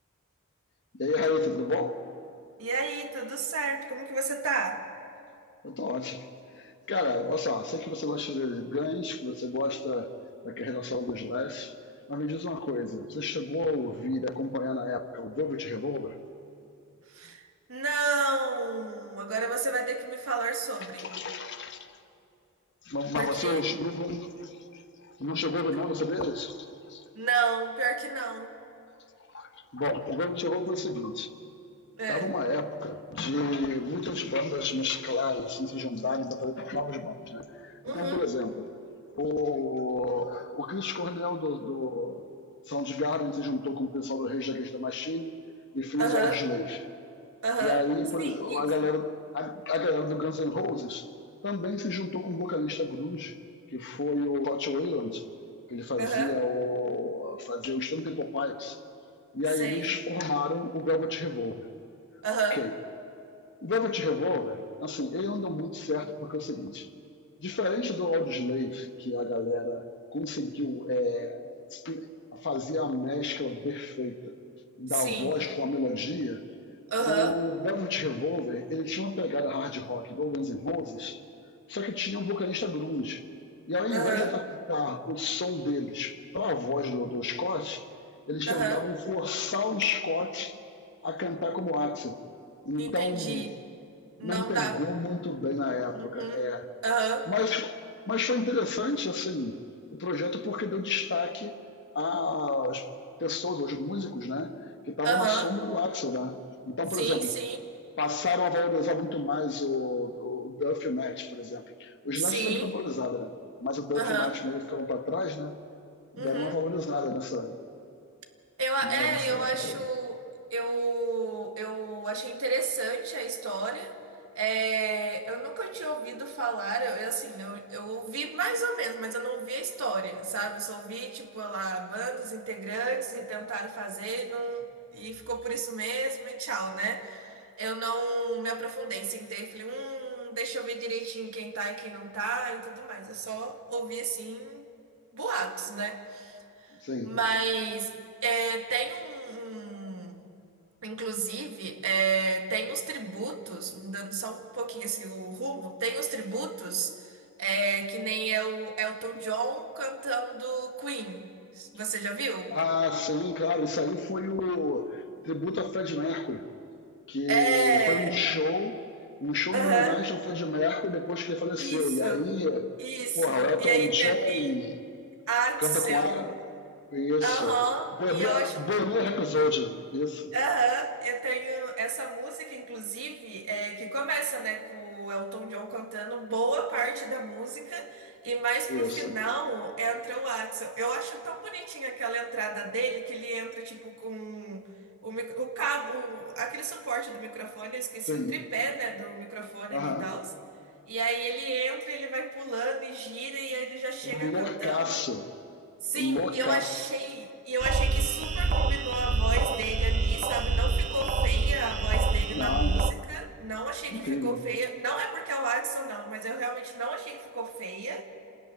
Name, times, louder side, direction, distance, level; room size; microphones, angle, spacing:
voice 1, 1.0-2.0 5.6-6.3 6.6-10.1 10.4-11.7 12.1-16.1 21.0-21.9 22.9-24.8 25.2-27.0 29.3-31.3 32.1-38.7 39.1-42.2 42.7-45.3 45.7-46.8 47.6-51.1 51.4-53.4 53.7-55.2 55.7-58.8 59.3-61.6 62.5-62.7 63.6-66.9 67.4-69.9 70.1-74.3 74.8-76.4 77.1-81.2 81.7-83.2 83.7-87.8 88.3-90.6 91.0-92.2 92.6-93.4 94.2-96.7 97.3-97.8 98.1-99.6 99.9-101.6 101.9-102.9 103.2-104.6 104.9-106.4 106.7-107.3 108.0-113.3 113.6-115.6 116.1-117.6 118.8-119.8 146.8-147.2 149.7-149.9 162.5-166.4 167.1-168.8 169.2-172.7 173.1-174.8 175.6-176.4 176.9-177.6 178.0-180.3 188.7-189.2 198.1-198.4 199.7-200.1 204.0-205.3 205.9-206.7 212.3-212.8 213.9-214.4, left 3 dB, 55° left, 1.2 m, -30 dB
voice 2, 2.6-4.8 17.1-21.1 23.2-23.6 27.2-28.5 32.0-32.3 37.8-38.2 46.0-46.4 47.4-47.8 48.2-48.9 56.0-56.4 59.6-60.0 62.2-62.6 74.9-75.4 76.9-77.4 83.9-84.4 88.5-88.8 92.8-93.6 94.2-94.8 95.9-96.4 96.8-97.3 105.0-105.5 106.9-107.6 112.2-112.7 113.9-114.3 116.2-116.6 118.6-120.2 120.5-123.9 124.4-134.6 134.9-144.7 145.1-146.4 147.0-147.9 148.2-150.2 150.8-156.9 157.4-161.3 161.5-162.6 167.3-168.1 169.5-170.0 171.6-172.3 172.8-174.5 175.3-176.3 177.2-178.7 180.3-194.7 195.0-200.3 200.9-205.1 205.8-218.1, right 4 dB, 80° right, 1.9 m, -31 dB
sound 1, 207.6-212.9, right 3 dB, 35° right, 0.4 m, -26 dB
28.0 x 13.5 x 9.6 m
head